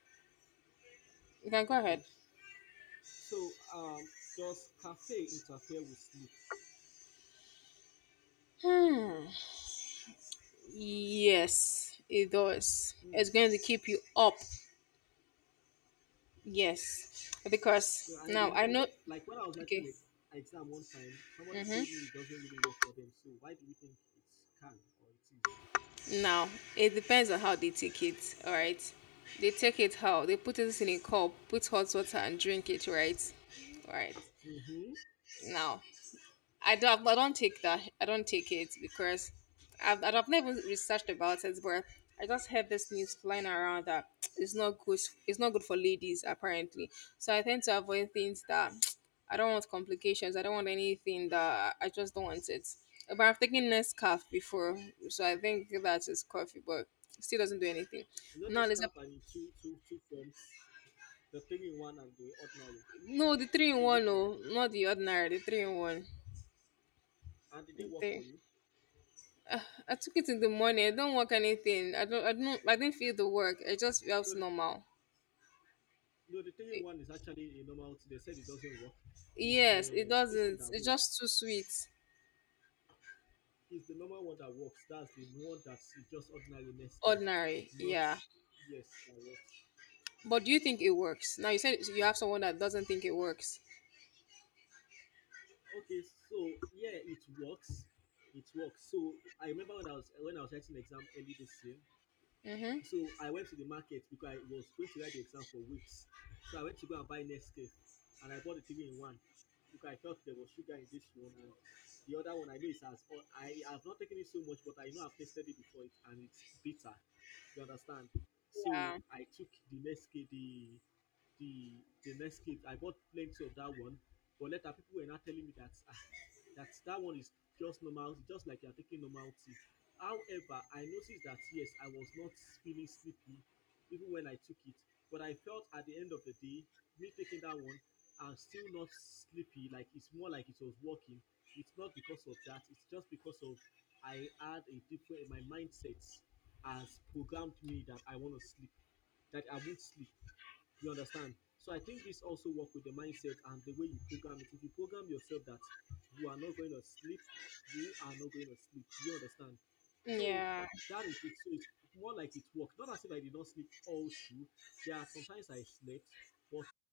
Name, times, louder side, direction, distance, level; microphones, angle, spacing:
voice 1, 1.4-2.0 2.4-3.3 6.5-6.6 8.6-10.1 10.6-14.6 16.4-18.9 19.7-19.8 21.3-22.0 22.6-22.9 25.4-34.2 35.4-35.9 36.6-39.3 39.8-41.9 42.2-44.0 44.4-48.9 49.3-52.6 53.1-56.8 57.2-58.9 61.0-61.1 62.4-66.1 67.8-68.2 69.5-74.8 76.7-76.8 78.6-78.8 79.4-81.8 83.1-83.2 87.0-88.2 88.9-89.0 89.3-89.4 90.2-93.6 94.9-95.0 95.3-95.7 102.4-102.8 106.4-106.5 108.3-108.4 117.3-117.4 118.6-119.0 126.0-126.3 157.7-157.8 158.9-159.1 160.1-160.9 164.8-164.9 166.1-166.2, left 24 dB, 85° left, 2.7 m, -35 dB
voice 2, 3.2-4.1 4.4-6.3 13.0-13.3 18.1-20.0 20.3-24.0 24.3-25.4 34.1-35.0 58.3-60.6 60.8-60.9 61.3-62.8 63.8-64.2 67.2-68.4 74.3-74.4 76.3-80.9 82.9-83.0 83.7-87.2 87.7-88.2 88.6-89.5 95.7-97.9 98.3-101.8 102.8-106.0 106.4-107.8 108.2-109.2 109.7-111.6 112.1-117.0 117.5-118.1 118.5-120.8 121.4-124.0 124.4-126.1 126.6-127.3 127.6-129.6 130.0-133.4 133.9-134.7 135.1-136.7 137.0-137.8 138.2-141.2 141.5-143.6 144.0-146.2 146.6-148.7 149.3-150.1 150.8-157.2 157.7-159.6 160.1-160.5 160.9-161.7 161.9-164.5 164.8-166.0 166.5-166.7, left 15 dB, 45° left, 2.6 m, -50 dB
cardioid pair, 175°, 20 cm